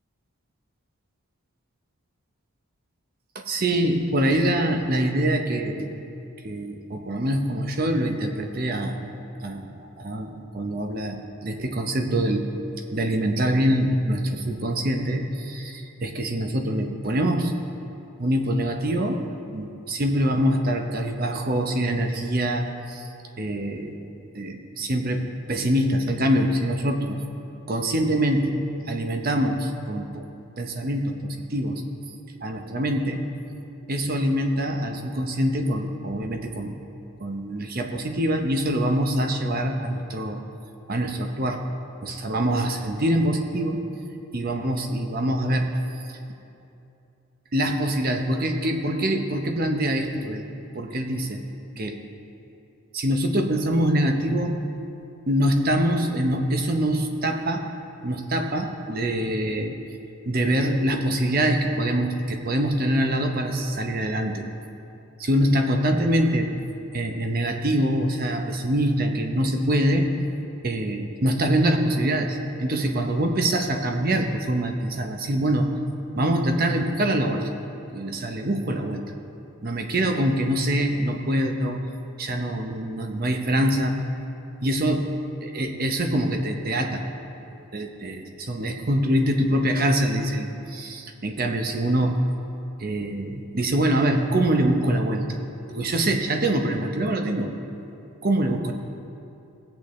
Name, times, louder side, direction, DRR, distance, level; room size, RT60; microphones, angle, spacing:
voice 1, 3.5-6.0 6.4-12.5 12.9-17.6 18.2-19.2 19.5-23.1 23.4-24.0 24.3-27.2 27.7-30.3 30.6-31.8 32.4-33.3 33.9-36.8 37.2-40.4 40.9-41.6 42.0-43.8 44.3-45.7 47.5-50.4 50.7-51.4 51.8-52.0 52.9-54.6 55.3-57.7 58.0-59.7 60.3-64.4 65.2-66.5 66.9-70.1 70.6-75.7 76.2-77.5 77.9-79.0 79.6-81.8 82.2-84.0 84.6-85.1 85.4-87.0 87.7-92.2 92.8-95.4 95.7-97.6 98.2-98.7, right 1 dB, 40° right, 4 dB, 0.7 m, -24 dB
16.5 x 8.3 x 3.1 m, 2.8 s
head